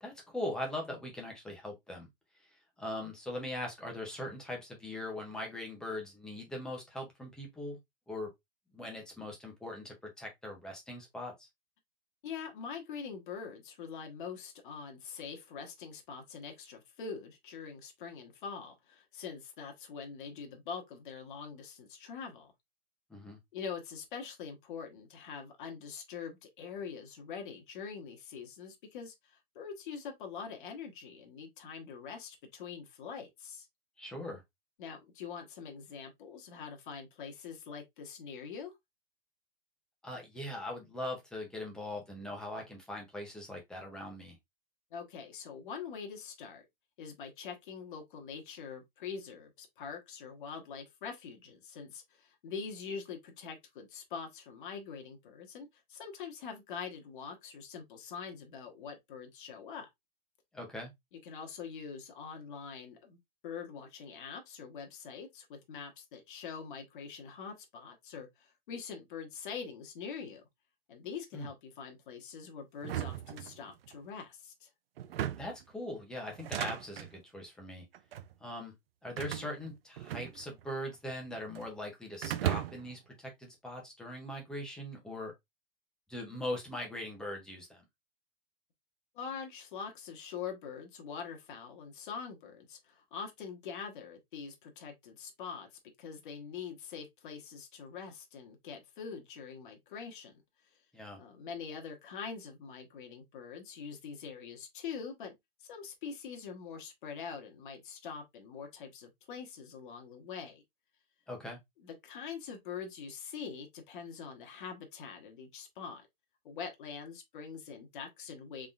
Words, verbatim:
That's cool. I love that we can actually help them. Um, so let me ask, are there certain types of year when migrating birds need the most help from people or when it's most important to protect their resting spots? Yeah, migrating birds rely most on safe resting spots and extra food during spring and fall, since that's when they do the bulk of their long distance travel. Hmm. You know, it's especially important to have undisturbed areas ready during these seasons because birds use up a lot of energy and need time to rest between flights. Sure. Now, do you want some examples of how to find places like this near you? Uh, yeah, I would love to get involved and know how I can find places like that around me. Okay, so one way to start is by checking local nature preserves, parks, or wildlife refuges, since these usually protect good spots for migrating birds and sometimes have guided walks or simple signs about what birds show up. Okay. You can also use online bird watching apps or websites with maps that show migration hotspots or recent bird sightings near you. And these can Hmm. help you find places where birds often stop to rest. That's cool. Yeah, I think the apps is a good choice for me. Um, are there certain types of birds then that are more likely to stop in these protected spots during migration, or do most migrating birds use them? Large flocks of shorebirds, waterfowl, and songbirds often gather at these protected spots because they need safe places to rest and get food during migration. Yeah. Uh, many other kinds of migrating birds use these areas too, but some species are more spread out and might stop in more types of places along the way. Okay. The kinds of birds you see depends on the habitat at each spot. Wetlands brings in ducks and wake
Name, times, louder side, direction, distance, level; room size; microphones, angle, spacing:
voice 1, 0.0-2.1 2.8-7.8 8.1-8.3 8.7-11.5 23.1-23.4 34.0-34.4 40.0-44.4 60.5-60.9 71.3-71.5 75.4-77.8 78.4-78.7 79.0-85.3 86.1-87.8 100.9-101.2 111.3-111.6, left 1 dB, ahead, 0.6 m, -41 dB
voice 2, 12.2-22.5 23.5-33.7 34.8-38.7 44.9-46.7 47.0-59.9 61.2-70.4 70.9-74.7 89.1-100.4 101.2-105.3 105.6-110.6 111.8-116.1 116.4-118.7, left 6 dB, 55° left, 1.3 m, -44 dB
sound 1, 72.8-74.0 75.0-75.6 76.3-77.1 77.9-78.3 79.2-80.7 80.9-81.7 82.2-83.0, right 12 dB, 70° right, 0.6 m, -37 dB
3.8 x 3.7 x 2.4 m
supercardioid pair, 170°, 30 cm